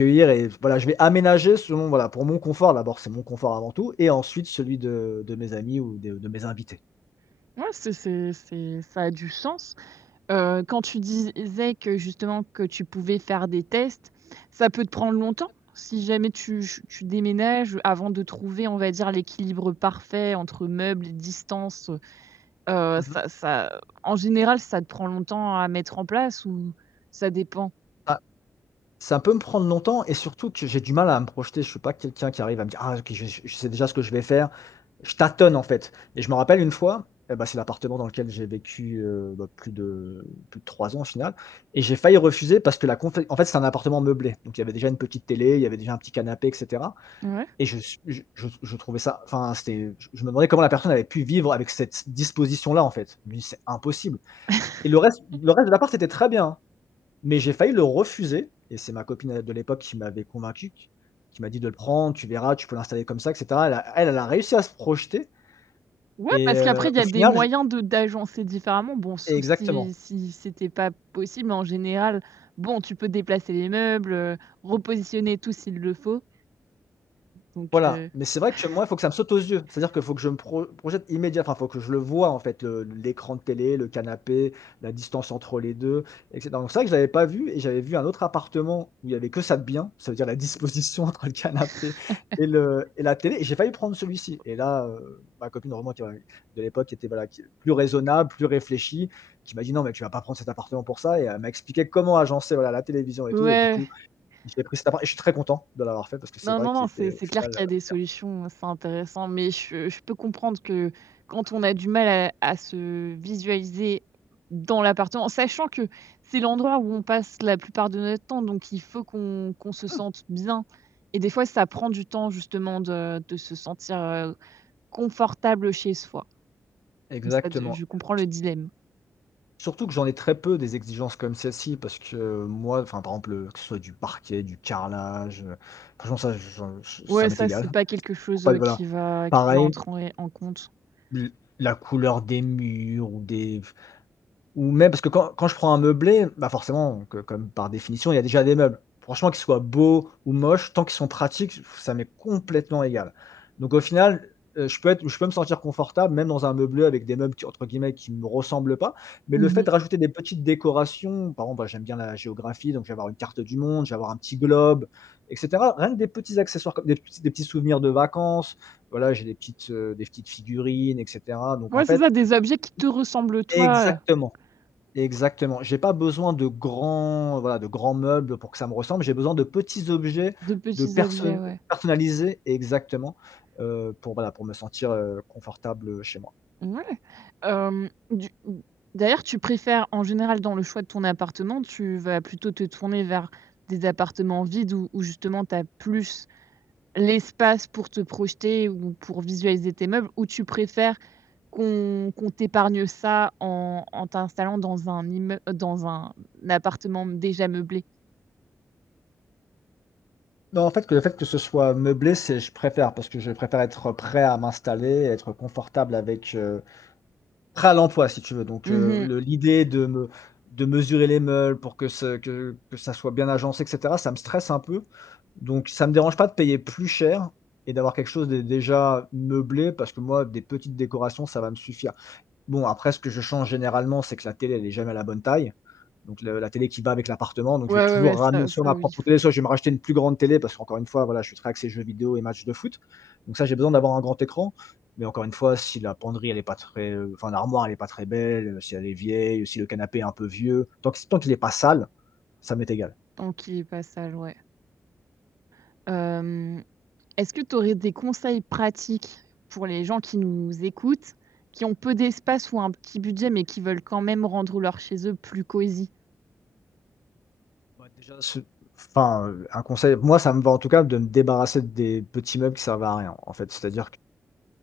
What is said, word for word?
Accueillir et voilà, je vais aménager selon voilà, pour mon confort, d'abord c'est mon confort avant tout et ensuite celui de de mes amis ou de de mes invités. Ouais, c'est c'est c'est ça a du sens. Heu, quand tu disais que justement que tu pouvais faire des tests, ça peut te prendre longtemps? Si jamais tu ch tu déménages avant de trouver, on va dire, l'équilibre parfait entre meubles et distance, heu, Mmh mh. ça ça en général, ça te prend longtemps à mettre en place ou ça dépend? Ah, ça peut me prendre longtemps et surtout que j'ai du mal à me projeter. Je suis pas quelqu'un qui arrive à me dire: «Ah OK, je je je sais déjà ce que je vais faire». Je tâtonne en fait et je me rappelle une fois, et bah, c'est l'appartement dans lequel j'ai vécu, heu, bah, plus de plus de trois ans au final et j'ai failli refuser parce que la confé en fait, c'est un appartement meublé. Donc il y avait déjà une petite télé, il y avait déjà un petit canapé et cetera Ouais. et je suis je je je trouvais ça enfin, c'était je je me demandais comment la personne avait pu vivre avec cette disposition-là, en fait. Je me dis: «C'est impossible» et le reste le reste de l'appart était très bien, hein, mais j'ai failli le refuser et c'est ma copine, de l'époque qui m'avait convaincu, qui qui m'a dit: «De le prendre, tu verras, tu peux l'installer comme ça et cetera». Elle a elle, elle a réussi à se projeter Ouais, et parce qu'après heu, il y au a des final j moyens de d'agencer différemment. Bon, sauf si Exactement. si c'était pas possible, mais en général, bon, tu peux déplacer les meubles, heu, repositionner tout s'il le faut. Donc Voilà, heu, mais c'est vrai que moi, il faut que ça me saute aux yeux. C'est-à-dire qu'il faut que je me pro projette immédiat enfin, il faut que je le vois en fait, le l'écran de télé, le canapé, la distance entre les deux et cetera. Donc c'est vrai que je l'avais pas vu et j'avais vu un autre appartement où il y avait que ça de bien, ça veut dire la disposition entre le canapé et le et la télé et j'ai failli prendre celui-ci et là, heu, ma copine vraiment qui ouais, de l'époque qui était voilà, qui plus raisonnable, plus réfléchie, qui m'a dit: «Non mais tu vas pas prendre cet appartement pour ça» et elle m'a expliqué comment agencer voilà, la télévision et tout et du coup, ouais. j'ai pris cet appart et je suis très content de l'avoir fait parce que c'est Non, vrai non, qu'il non, c'est était au c'est clair final, qu'il y a heu, des bien. solutions, c'est intéressant, mais je je peux comprendre que quand on a du mal à à se visualiser dans l'appartement, sachant que c'est l'endroit où on passe la plupart de notre temps, donc il faut qu'on qu'on se Mmh. sente bien et des fois, ça prend du temps justement de de se sentir, heu, confortable chez soi. Donc ça de Exactement. je comprends le dilemme. Surtout que j'en ai très peu des exigences comme celle-ci parce que moi, enfin, par exemple, heu, que ce soit du parquet, du carrelage, heu, franchement ça j'en ç ça Ouais, m'est ça, c'est égal. pas quelque chose, Après heu, voilà, qui va qui va pareil, entrer en compte. l la couleur des murs ou des ou même parce que quand quand je prends un meublé, bah, forcément que comme par définition, il y a déjà des meubles. Franchement, qu'ils soient beaux ou moches, tant qu'ils sont pratiques, ça m'est complètement égal. Donc au final, heu, je peux être je peux me sentir confortable même dans un meublé avec des meubles qui entre guillemets «qui me ressemblent pas», mais le Mmh fait mh. de rajouter des petites décorations, par exemple, bah, j'aime bien la géographie, donc je vais avoir une carte du monde, je vais avoir un petit globe et cetera. Rien que des petits accessoires comme des petits des petits souvenirs de vacances, voilà, j'ai des petites, heu, des petites figurines et cetera. Donc en Ouais, c'est fait ça, des objets qui te ressemblent toi, heu exactement. Exactement. J'ai pas besoin de grands, voilà, de grands meubles pour que ça me ressemble. J'ai besoin de petits objets, de de petits objets, person ouais. personnalisés exactement, heu, pour voilà, pour me sentir, heu, confortable, heu, chez moi. Ouais. Hem, du d'ailleurs, tu préfères en général dans le choix de ton appartement, tu vas plutôt te tourner vers des appartements vides où où justement tu as plus l'espace pour te projeter ou pour visualiser tes meubles? Ou tu préfères qu'on qu'on t'épargne ça en en t'installant dans un immeu dans un appartement déjà meublé? Non, en fait, que le fait que ce soit meublé, c'est je préfère parce que je préfère être prêt à m'installer, être confortable avec, heu prêt à l'emploi si tu veux, donc Mmh heu, mh. le l'idée de me de mesurer les meubles pour que ce que que ça soit bien agencé et cetera, ça me stresse un peu. Donc ça me dérange pas de payer plus cher et d'avoir quelque chose de déjà meublé parce que moi, des petites décorations, ça va me suffire. Bon après ce que je change généralement, c'est que la télé, elle est jamais à la bonne taille. Donc le la télé qui va avec l'appartement, donc je vais Ouais, ouais, ouais, toujours ramener ça soit ça ma oui. propre télé, soit je vais me racheter une plus grande télé parce qu'encore une fois, voilà, je suis très axé jeux vidéo et matchs de foot. Donc ça, j'ai besoin d'avoir un grand écran. Mais encore une fois, si la penderie, elle est pas très, heu, enfin l'armoire, elle est pas très belle, heu, si elle est vieille, si le canapé est un peu vieux, tant que tant qu'il est pas sale, ça m'est égal. Tant qu'il est pas sale, ouais. Hem, est-ce que tu aurais des conseils pratiques pour les gens qui nous écoutent, qui ont peu d'espace ou un petit budget, mais qui veulent quand même rendre leur chez eux plus cosy? Bah, déjà ce enfin, heu, un conseil, moi ça me va en tout cas de me débarrasser des petits meubles qui servent à rien, en fait. C'est-à-dire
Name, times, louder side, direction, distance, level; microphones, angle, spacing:
voice 1, 0.0-6.8 23.1-23.2 28.1-28.2 29.0-34.7 35.0-37.0 37.3-47.2 47.6-54.5 54.8-56.6 57.2-60.7 61.4-65.3 66.3-67.5 69.3-69.9 77.7-96.2 96.6-97.3 97.6-103.9 104.4-106.7 107.0-107.6 119.9-120.0 127.1-127.8 129.6-137.7 138.5-138.8 139.3-139.7 141.1-141.3 141.6-144.0 144.5-148.8 149.1-154.3 154.6-172.0 173.5-174.3 174.9-180.5 180.8-181.4 181.7-186.3 210.5-216.8 217.6-225.2 225.4-227.3 227.7-232.2 232.5-235.5 236.1-238.8 239.1-244.7 245.0-251.9 252.4-252.9 267.8-268.4 268.9-274.0, left 7 dB, 90° left, 1.4 m, -24 dB
voice 2, 7.6-10.0 10.3-14.0 14.3-15.5 15.8-22.4 22.7-26.7 27.1-27.7 47.2-47.5 54.5-54.9 66.2-76.2 77.6-78.1 78.5-78.7 91.6-92.2 103.3-103.9 106.4-114.0 114.5-120.6 121.1-124.6 124.9-126.2 127.2-128.7 137.1-140.7 159.4-159.7 171.7-174.0 180.4-181.6 186.6-188.6 188.9-196.2 196.9-201.1 201.5-206.1 206.4-207.8 218.7-219.1 237.7-238.9 253.2-254.3 255.9-256.6 257.2-259.2 259.5-261.1 261.6-265.9, right 8 dB, 80° right, 0.5 m, -26 dB
wide cardioid pair, 155°, 5 cm